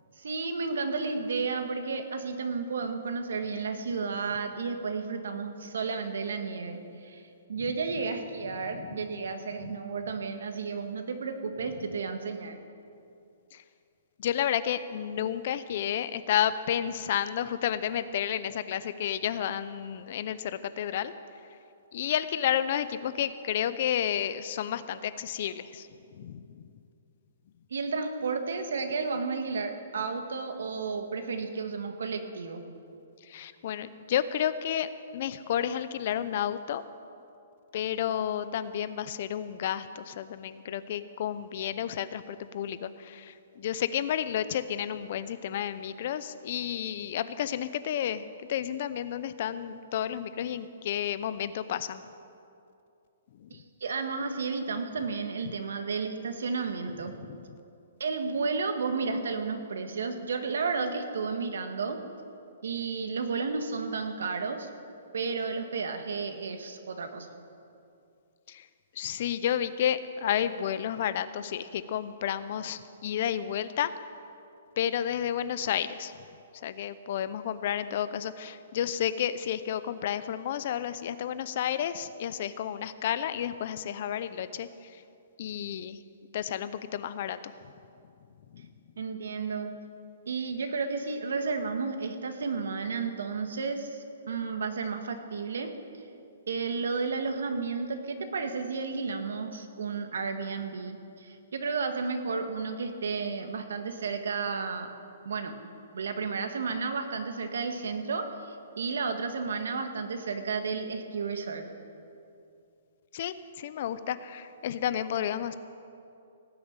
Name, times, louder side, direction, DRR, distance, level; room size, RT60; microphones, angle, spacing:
voice 1, 0.2-12.6 27.7-32.6 53.5-57.2 58.0-62.0 62.6-64.7 65.1-67.3 89.0-89.7 90.3-95.7 96.5-104.9 105.2-105.5 105.9-111.6, right 4 dB, 80° right, 6 dB, 1.7 m, -32 dB
voice 2, 8.4-9.0 9.6-9.7 13.5-13.6 14.2-21.1 21.9-25.9 26.1-26.7 33.2-36.8 37.7-52.0 53.4-53.5 57.2-57.6 68.5-68.7 68.9-73.9 74.8-76.3 76.5-85.0 85.4-86.0 86.3-87.5 88.5-88.7 113.1-115.5, left 10 dB, 40° left, 14 dB, 0.6 m, -31 dB
18.0 x 7.1 x 8.9 m, 2.6 s
hypercardioid pair, 170°, 0 cm